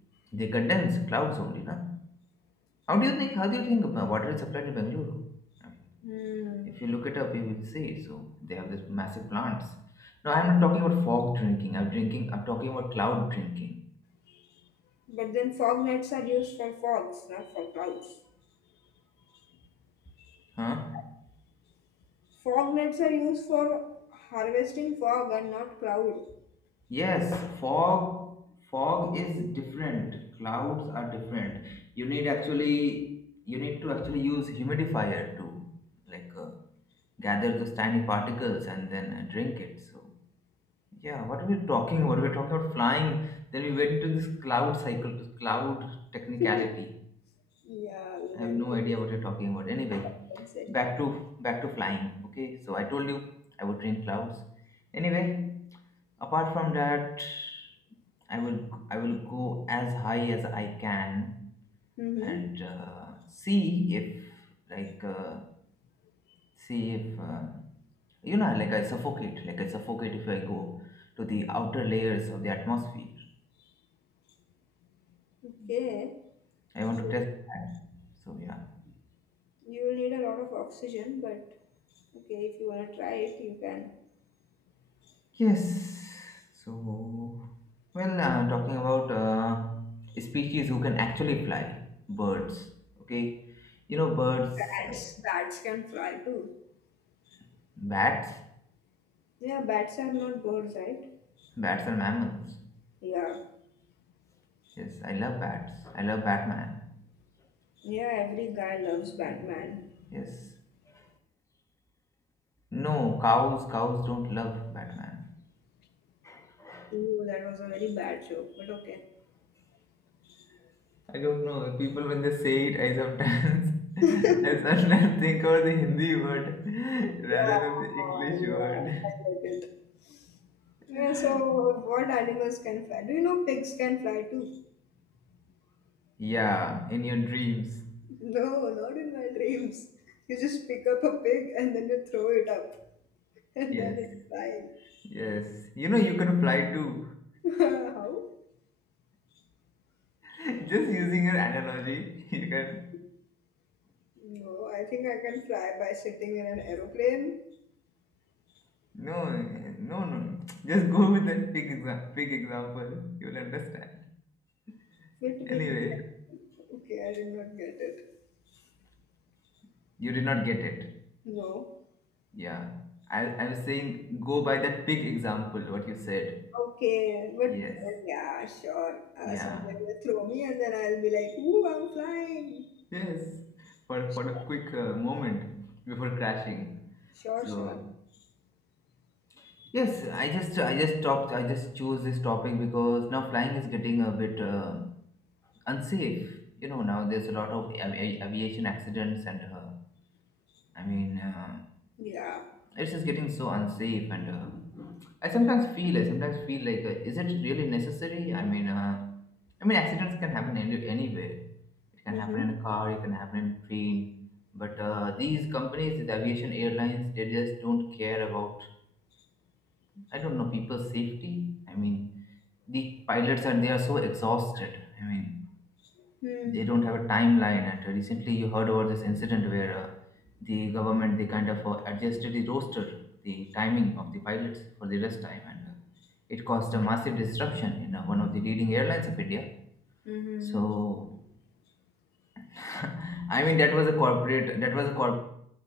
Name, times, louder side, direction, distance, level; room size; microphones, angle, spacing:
voice 1, 0.3-2.0 2.9-5.3 5.6-5.7 6.6-13.8 20.6-21.1 26.9-28.4 28.7-33.2 33.5-35.7 36.1-36.6 37.2-40.1 40.9-46.8 48.3-50.3 50.7-54.5 54.9-55.7 56.2-57.7 58.3-61.5 62.2-64.4 64.7-65.5 66.6-67.6 68.2-73.2 75.6-75.7 76.7-77.8 78.3-78.8 85.3-86.4 86.7-87.5 87.9-92.7 93.1-95.1 97.8-98.5 101.6-102.7 104.8-106.9 109.2-109.4 110.1-110.5 112.7-115.3 116.2-116.9 121.1-129.1 130.9-131.3 136.2-138.0 143.7-144.2 145.0-147.2 150.2-153.0 158.9-164.1 165.5-166.0 170.0-170.9 172.3-176.5 177.5-177.9 179.3-179.8 182.9-186.9 187.4-188.0 189.4-189.5 189.7-194.9 195.7-199.8 200.7-201.6 202.7-209.2 209.6-211.5 212.1-214.3 214.5-218.7 220.0-222.3 222.7-225.5 226.4-230.0 230.4-235.7 236.3-239.5 240.4-241.2 242.4-245.2, left 3 dB, 20° left, 2.2 m, -30 dB
voice 2, 6.0-6.9 15.1-18.1 20.9-21.0 22.4-26.3 46.4-46.7 47.6-48.9 50.0-50.7 62.0-62.4 75.4-76.1 77.0-77.2 79.6-81.4 82.1-83.9 94.6-96.5 99.4-101.0 103.0-103.4 107.8-109.8 116.9-119.0 124.0-124.6 127.3-129.7 130.1-130.2 130.9-134.5 138.2-139.8 140.3-142.7 143.6-145.0 147.4-148.3 154.2-157.4 165.2-165.9 166.3-166.4 166.7-168.0 171.2-171.7 176.5-182.6 184.3-184.4 187.2-187.8 189.6-189.7 202.0-202.5 212.1-212.5 226.2-226.6 236.7-236.8 240.1-240.7, left 10 dB, 75° left, 1.4 m, -31 dB
13.5 x 11.0 x 6.2 m
cardioid pair, 110°, 17 cm